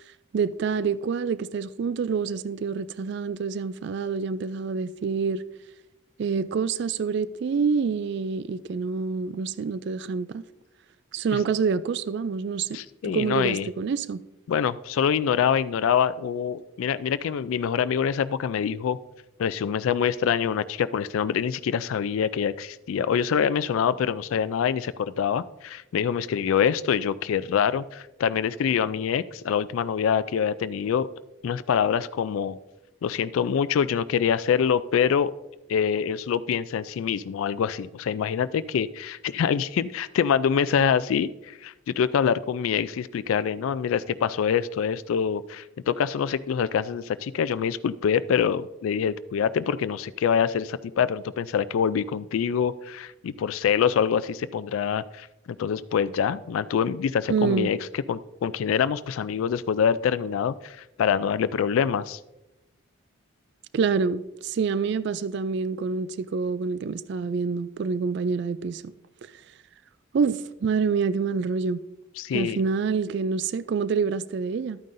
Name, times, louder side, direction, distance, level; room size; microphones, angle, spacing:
voice 1, 0.3-5.4 6.2-10.4 11.1-14.2 57.3-57.7 63.7-68.8 70.1-71.8 72.3-74.8, right 5 dB, 55° right, 0.3 m, -27 dB
voice 2, 12.7-13.7 14.5-19.0 19.4-31.1 31.4-32.6 33.0-35.3 35.7-55.3 55.6-62.2 72.2-72.6, left 7 dB, 85° left, 0.3 m, -25 dB
12.5 x 9.2 x 2.6 m
head